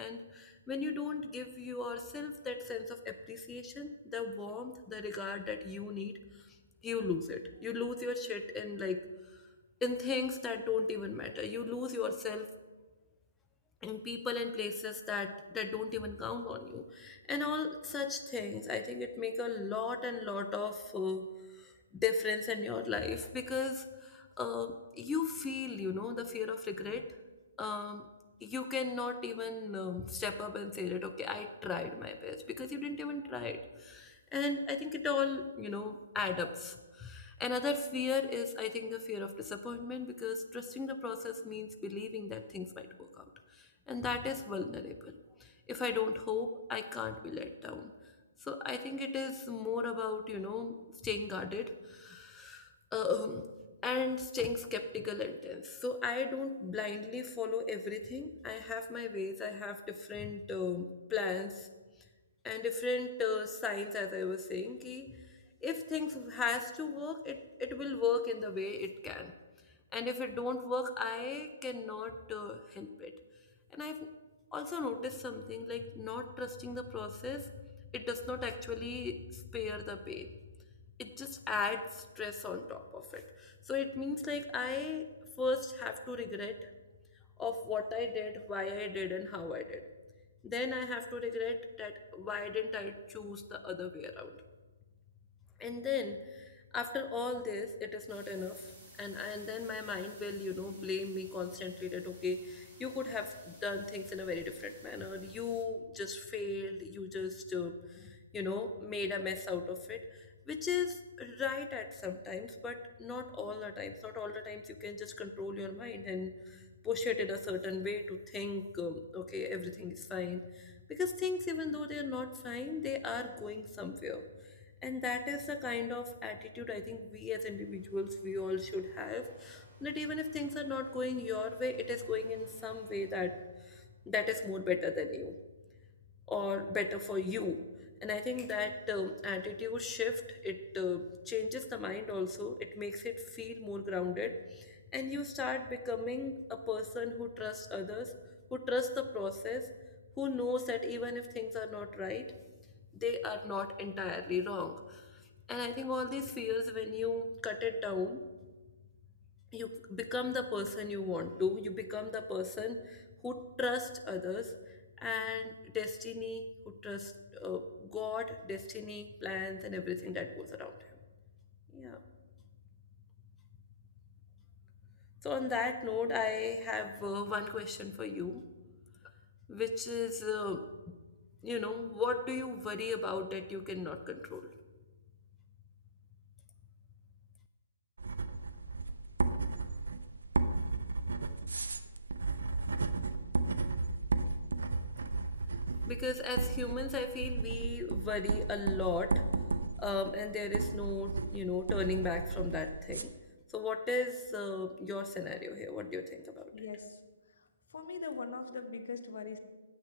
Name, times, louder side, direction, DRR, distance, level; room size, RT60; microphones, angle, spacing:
voice 1, 0.0-6.6 6.8-9.4 9.8-12.5 13.8-27.1 27.6-28.1 28.4-45.1 45.4-47.9 48.4-53.5 53.8-61.7 62.4-69.3 69.9-73.1 73.7-74.1 74.5-77.5 77.9-80.3 81.0-85.1 85.4-86.7 87.4-89.8 90.4-94.4 95.6-98.7 99.0-135.3 136.3-137.6 138.0-148.1 148.5-149.7 150.2-152.3 152.9-155.2 155.5-158.2 159.5-170.9 171.7-172.0 175.2-178.4 179.5-180.7 181.4-184.5 195.9-199.2 199.8-203.1 203.5-206.5, left 4 dB, 10° left, 4 dB, 0.4 m, -37 dB
sound 1, 98.1-105.6, right 1 dB, 15° right, 2.3 m, -57 dB
sound 2, 127.1-134.0, right 2 dB, 60° right, 3.4 m, -57 dB
sound 3, 188.0-203.0, right 3 dB, 80° right, 0.6 m, -34 dB
voice 2, 206.5-207.0 207.4-209.4, left 5 dB, 65° left, 8 dB, 1.0 m, -41 dB
8.4 x 6.5 x 5.8 m, 1.2 s
hypercardioid pair, 155°, 0 cm